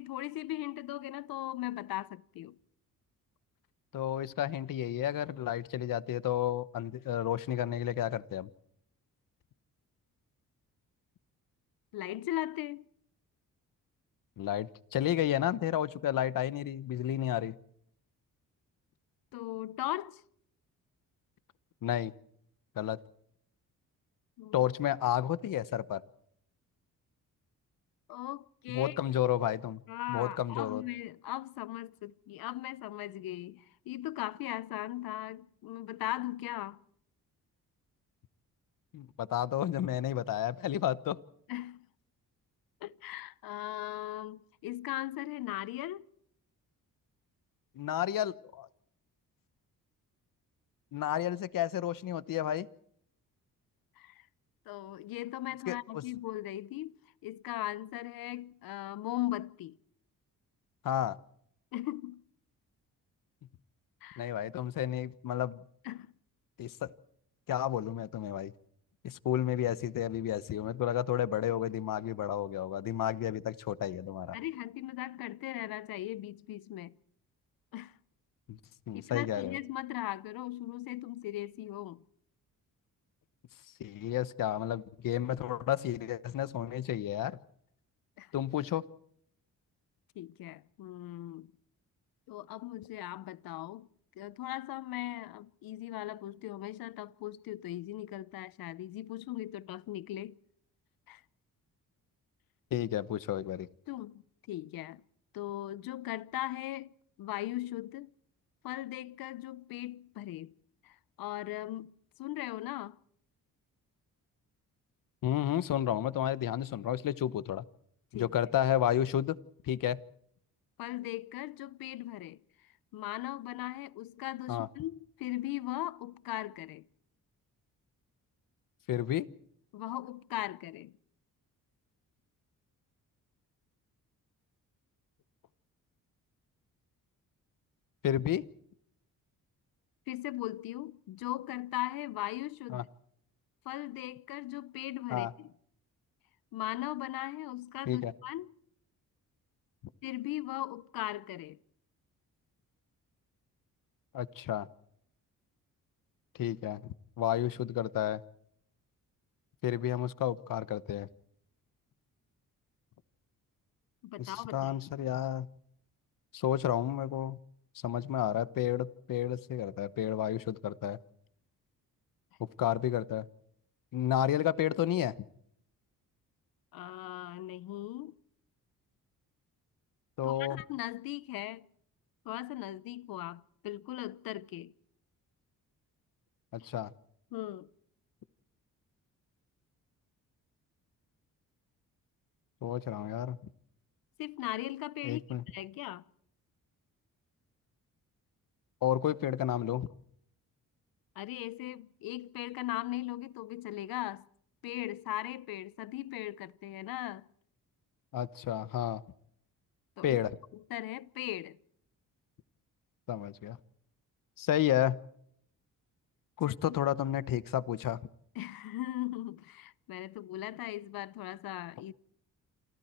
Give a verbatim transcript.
थोड़ी सी भी हिंट दोगे ना तो मैं बता सकती हूँ। तो इसका हिंट यही है, अगर लाइट चली जाती है तो अंधे- अ, रोशनी करने के लिए क्या करते हैं हम? लाइट जलाते हैं। लाइट चली गई है ना, अंधेरा हो चुका है, लाइट आ ही नहीं रही, बिजली नहीं आ रही। तो टॉर्च। नहीं, गलत। टॉर्च में आग होती है सर पर। ओके। बहुत कमजोर हो भाई तुम। बहुत हाँ, अब कमजोर हो। मैं अब समझ सकती, अब मैं समझ गई। ये तो काफी आसान था। मैं बता दूं क्या? बता दो, जब मैंने ही बताया पहली बात तो। अम, इसका आंसर है नारियल। नारियल? नारियल से कैसे रोशनी होती है भाई? तो ये तो मैं उसके थोड़ा ऐसे ही उस बोल रही थी। इसका आंसर है अ, मोमबत्ती। हाँ। नहीं भाई, तुमसे नहीं, मतलब इस क्या बोलूं मैं तुम्हें भाई। स्कूल में भी ऐसी थे, अभी भी ऐसी हो। मेरे को लगा थोड़े बड़े हो गए, दिमाग भी बड़ा हो गया होगा, दिमाग भी अभी तक छोटा ही है तुम्हारा। अरे हंसी मजाक करते रहना चाहिए बीच बीच में। हम्म, इतना सही कह रहे हो। सीरियस मत रहा करो, शुरू से तुम सीरियस ही हो। सीरियस क्या, मतलब गेम में थोड़ा सीरियसनेस होनी चाहिए यार। तुम पूछो। ठीक है। हम्म तो अब मुझे आप बताओ कि थोड़ा सा मैं अब इजी वाला पूछती हूँ, हमेशा टफ पूछती हूँ तो इजी निकलता है, शायद इजी पूछूंगी तो टफ निकले। ठीक है, पूछो एक बारी। तुम। ठीक है। तो जो करता है वायु शुद्ध, फल देखकर जो पेट भरे, और अम, सुन रहे हो ना? हम्म हम्म सुन रहा हूँ, मैं तुम्हारे ध्यान से सुन रहा हूँ, इसलिए चुप हूँ थोड़ा। जो ठीक है। करता है वायु शुद्ध। ठीक है। फल देखकर जो पेट भरे, मानव बना है उसका दुश्मन, हाँ। फिर भी वह उपकार करे। फिर भी? वह उपकार करे। फिर भी? फिर से बोलती हूँ। जो करता है वायु शुद्ध, हाँ। फल देखकर जो पेट भरे, हाँ। मानव बना है उसका ठीक है। दुश्मन, फिर भी वह उपकार करे। अच्छा। ठीक है। वायु शुद्ध करता है, फिर भी हम उसका उपकार करते हैं। बताओ इसका बताओ। आंसर यार, सोच रहा हूँ, मेरे को समझ में आ रहा है, पेड़ पेड़ से करता है, पेड़ वायु शुद्ध करता है, उपकार भी करता है। नारियल का पेड़ तो नहीं है? आ, नहीं। तो थोड़ा सा नजदीक है। थोड़ा सा नजदीक हो आप, बिल्कुल उत्तर के। अच्छा। हम्म सोच रहा हूँ यार। सिर्फ नारियल का पेड़ ही एक मिनट, करता है क्या? और कोई पेड़ का नाम लो। अरे ऐसे एक पेड़ का नाम नहीं लोगे तो भी चलेगा। पेड़, सारे पेड़, सभी पेड़ करते हैं ना। अच्छा हाँ। तो पेड़। इसका उत्तर है पेड़। समझ गया। सही है। कुछ तो चलिए। थोड़ा तुमने ठीक सा पूछा। मैंने तो बोला था इस बार थोड़ा सा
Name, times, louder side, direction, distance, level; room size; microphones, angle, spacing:
voice 1, 0.0-2.6 11.9-12.9 19.3-20.2 24.4-24.7 28.1-29.0 29.9-36.8 41.5-41.9 42.8-46.1 54.0-54.3 54.7-59.8 61.7-62.2 64.0-64.3 65.8-66.1 74.3-76.9 77.7-77.9 78.9-82.0 88.2-88.3 90.2-91.5 92.3-93.9 94.2-100.4 101.1-101.2 103.9-105.0 105.3-106.9 107.2-108.1 108.6-110.5 110.8-111.9 112.2-113.0 118.1-118.3 120.8-122.4 122.9-126.9 129.7-131.0 140.1-142.9 143.6-145.5 146.5-148.5 150.0-151.6 164.0-164.7 176.7-178.1 180.2-181.7 182.2-184.7 187.3-187.7 194.2-195.2 195.5-196.0 201.2-204.2 204.6-207.3 210.0-210.2 210.5-211.6 216.4-216.8 218.4-221.9, left 15 dB, 90° left, 0.8 m, -39 dB
voice 2, 3.9-8.5 14.4-17.5 21.8-22.1 22.8-23.0 24.5-26.0 28.7-29.8 30.1-30.8 38.9-41.2 47.8-48.7 50.9-52.7 55.7-56.0 60.8-61.2 64.2-65.6 66.6-66.9 67.5-68.5 69.0-74.4 78.5-78.6 78.9-79.6 83.8-87.4 88.3-88.8 102.7-103.7 115.2-117.6 118.1-119.4 119.6-120.0 124.5-124.7 128.9-129.3 138.0-138.4 142.7-142.8 145.1-145.3 147.9-148.1 154.1-154.7 156.4-156.8 157.2-158.2 159.6-161.1 164.2-165.5 166.3-167.4 167.8-171.0 172.4-173.3 173.9-175.1 180.2-180.6 186.5-186.9 192.6-193.4 195.0-195.4 198.8-199.9 208.1-209.0 210.0-210.3 213.1-213.6 214.4-215.0 216.4-218.0, left 11 dB, 70° left, 1.1 m, -31 dB
28.0 x 25.0 x 4.5 m
cardioid pair, 95°, 34 cm